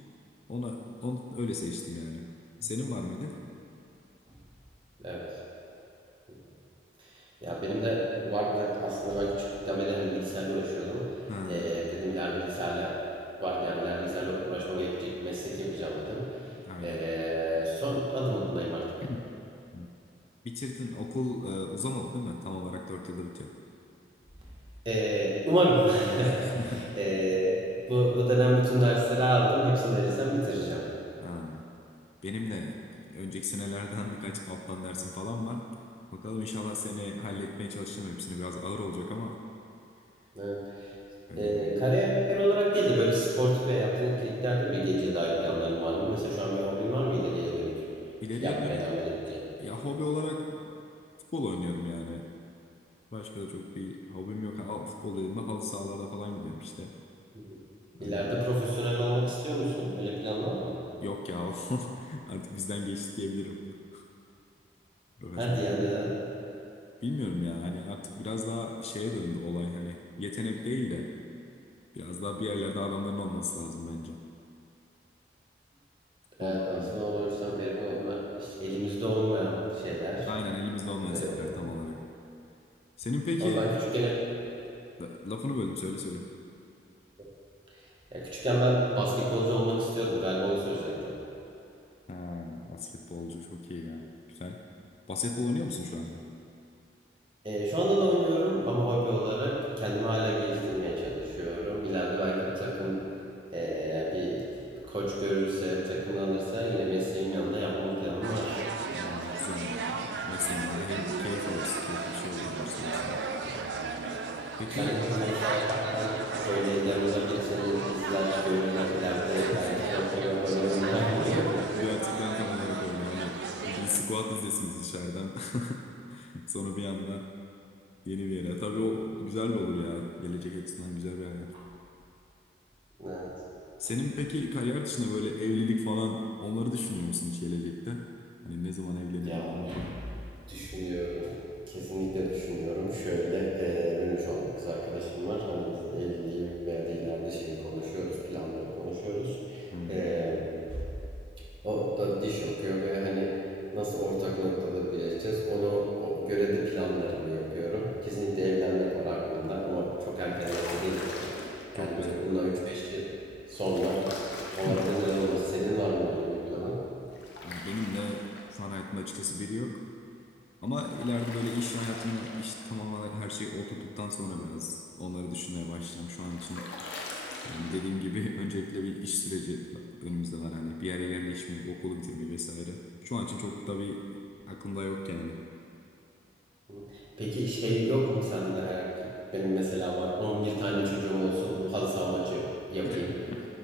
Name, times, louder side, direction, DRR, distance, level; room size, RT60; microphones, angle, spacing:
voice 1, 0.5-2.3 2.6-3.4 11.3-11.7 16.6-17.0 19.0-19.3 19.7-19.9 20.4-23.5 26.2-27.0 31.2-31.7 32.2-35.7 36.1-39.4 41.3-41.8 48.2-49.0 49.6-50.8 51.3-52.3 53.1-56.9 57.9-58.5 60.9-63.6 63.9-64.1 65.2-65.7 67.0-71.1 71.9-74.2 76.4-77.0 80.3-82.1 83.0-83.7 85.0-86.3 92.1-94.7 95.1-96.2 108.9-113.2 114.6-115.0 119.3-119.9 121.2-127.3 128.0-131.6 133.8-138.1 138.4-140.0 149.7-150.1 160.3-160.4 161.7-162.3 164.1-164.2 164.6-164.9 167.4-169.8 170.6-176.7 177.4-184.2 184.5-185.4 192.8-193.0 193.3-193.4, left 3 dB, 35° left, 3 dB, 0.4 m, -35 dB
voice 2, 7.4-11.1 11.5-13.0 13.4-16.4 16.8-18.9 24.8-27.6 27.9-30.9 40.3-40.9 41.4-47.8 48.4-49.4 58.0-60.7 65.4-66.1 76.4-80.3 81.1-81.7 83.4-84.2 88.1-91.2 97.4-103.0 103.5-104.4 104.9-108.6 114.7-121.7 133.0-133.3 139.2-139.9 140.5-141.4 141.7-150.4 150.7-150.9 151.6-153.3 153.7-163.1 163.5-164.1 164.6-166.8 186.7-186.8 187.2-193.1, right 1 dB, 30° right, -4 dB, 1.2 m, -29 dB
large dutch crowd external walla, 108.2-124.0, right 4 dB, 85° right, 0.4 m, -34 dB
sound 1, 160.2-161.7 163.5-165.5 167.1-168.8 170.6-172.8 175.7-177.8, left 2 dB, 90° left, 0.9 m, -42 dB
10.0 x 4.1 x 4.3 m, 2.6 s
head